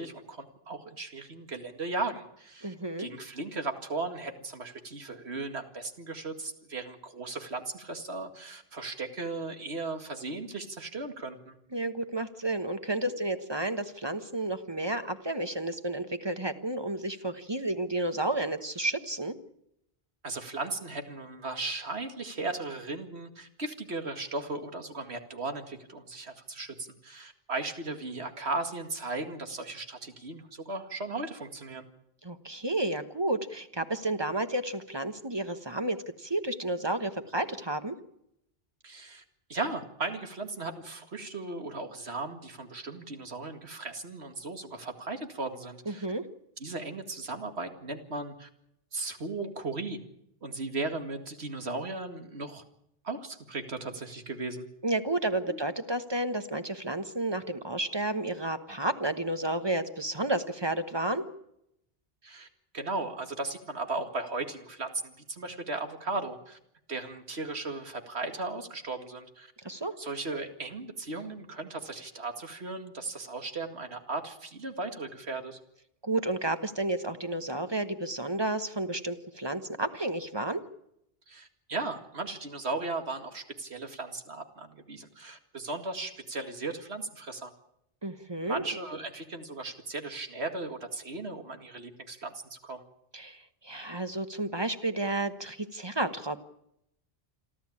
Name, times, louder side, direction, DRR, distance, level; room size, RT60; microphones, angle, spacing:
voice 1, 0.0-11.6 20.2-31.9 38.8-39.2 39.5-46.1 46.6-48.5 48.9-50.0 50.4-52.6 53.0-54.7 55.5-55.6 62.2-62.5 62.7-66.6 66.9-69.5 70.0-75.6 81.3-87.5 88.5-92.8, right 3 dB, 85° right, 7 dB, 2.4 m, -36 dB
voice 2, 2.6-3.1 11.7-19.3 32.2-38.0 45.9-46.2 54.8-61.2 69.6-69.9 76.0-80.6 88.0-88.7 93.1-96.4, right 2 dB, 25° right, 9 dB, 1.2 m, -31 dB
27.5 x 12.5 x 8.6 m, 0.78 s
omnidirectional pair, 1.1 m